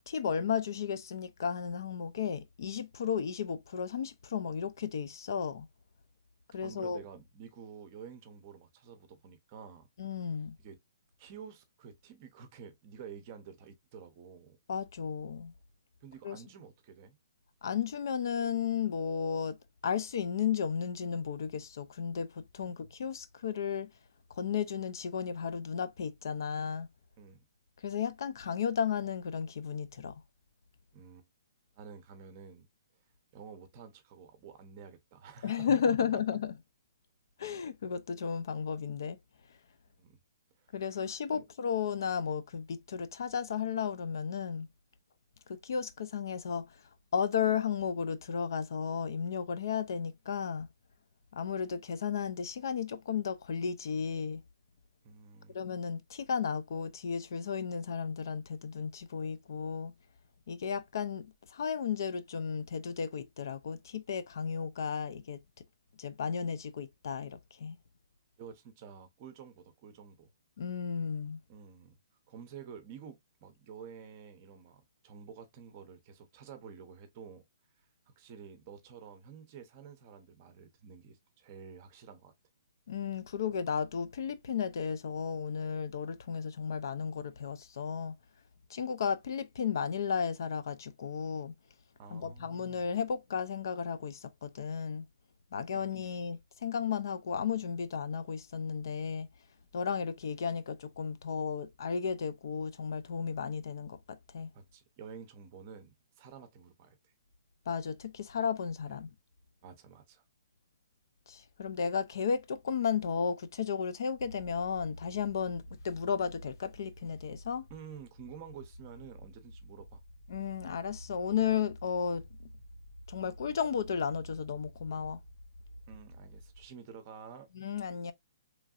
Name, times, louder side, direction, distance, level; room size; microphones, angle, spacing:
voice 1, 0.1-5.7 6.5-7.0 10.0-10.6 14.7-15.5 16.2-16.4 17.6-19.6 19.8-23.9 24.4-26.9 27.8-30.2 35.4-36.5 37.4-39.2 40.7-44.7 45.5-46.8 47.1-50.7 51.3-54.4 55.5-59.9 60.5-65.4 66.0-67.8 70.6-71.4 82.9-88.2 88.7-91.5 92.1-95.1 95.5-99.3 99.7-104.5 107.7-109.1 111.3-117.7 120.3-122.5 123.1-125.2 127.5-128.1, left 7 dB, 60° left, 0.5 m, -34 dB
voice 2, 6.6-9.9 10.6-10.8 11.2-14.6 16.0-17.2 22.6-22.8 27.2-27.4 30.9-31.3 31.8-32.7 33.3-35.7 36.1-36.2 40.0-40.2 40.6-40.7 41.3-41.4 55.0-55.6 68.4-70.3 71.5-72.0 72.3-77.4 78.2-82.3 92.0-92.6 95.7-96.1 104.5-107.1 108.9-109.0 109.6-110.2 117.7-120.0 125.9-127.5, right 7 dB, 30° right, 0.6 m, -50 dB
sound 1, 114.2-126.7, equal, 85° left, 1.8 m, -51 dB
3.1 x 2.6 x 2.3 m
hypercardioid pair, 165°, 2 cm